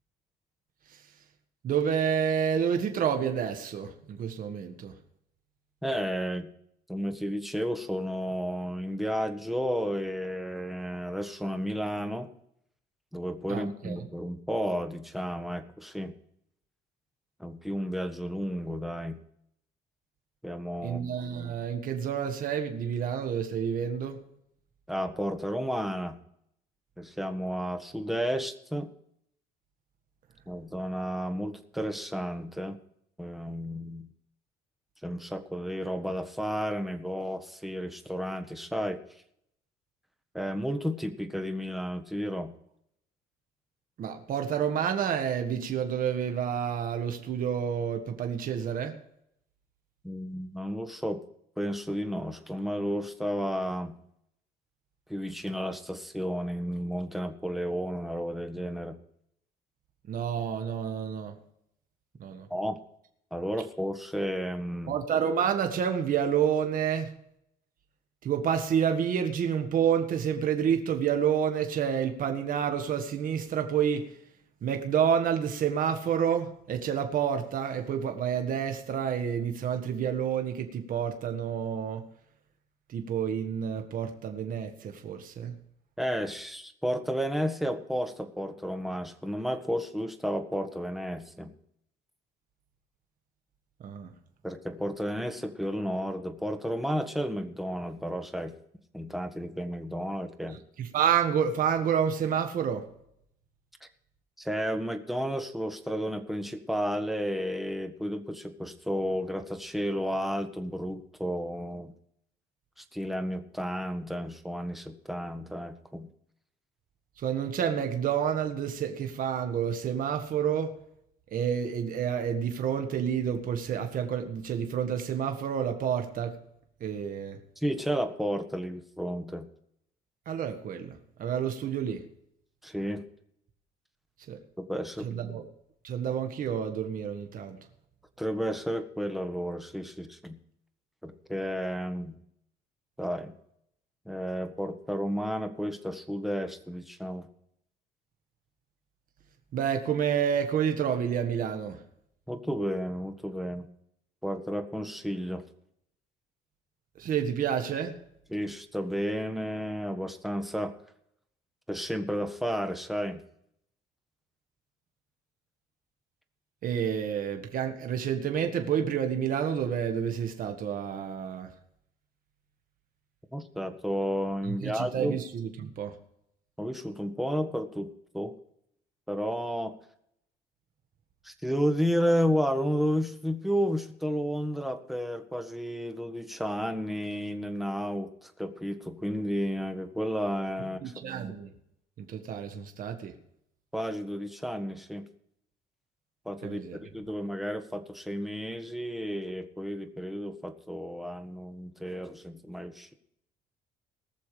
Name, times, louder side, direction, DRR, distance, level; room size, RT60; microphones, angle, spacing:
voice 1, 1.6-4.9 13.5-14.0 20.8-24.2 44.0-49.0 60.1-61.3 62.2-62.5 64.9-67.1 68.2-74.1 74.6-82.0 82.9-85.5 93.8-94.1 100.8-102.8 117.2-120.8 121.3-126.4 126.8-127.4 130.2-132.0 134.3-134.4 135.0-135.4 135.8-137.6 149.5-151.8 157.0-158.0 166.6-171.5 174.6-175.9 190.8-191.5 192.0-193.1 196.4-196.8, right 8 dB, 55° right, 5 dB, 1.7 m, -29 dB
voice 2, 5.8-6.5 6.9-12.3 13.1-16.1 17.4-19.2 20.4-21.0 24.9-26.2 27.0-28.9 30.5-32.8 33.2-34.1 35.0-39.2 40.3-42.5 50.0-51.2 51.6-53.9 55.1-59.0 62.5-62.8 63.3-64.9 86.0-91.5 94.4-98.5 98.9-100.6 103.8-103.9 104.4-111.9 112.8-116.1 127.6-129.5 132.6-133.0 134.6-135.1 138.2-140.4 141.0-142.2 143.0-143.3 144.0-147.3 152.3-153.7 154.2-155.4 158.3-160.7 161.7-163.2 173.3-175.2 176.6-178.3 179.1-179.7 181.2-191.0 193.7-195.1 196.2-202.9, equal, ahead, 6 dB, 1.5 m, -32 dB
19.5 x 7.0 x 5.1 m, 0.72 s
cardioid pair, 110°, 17 cm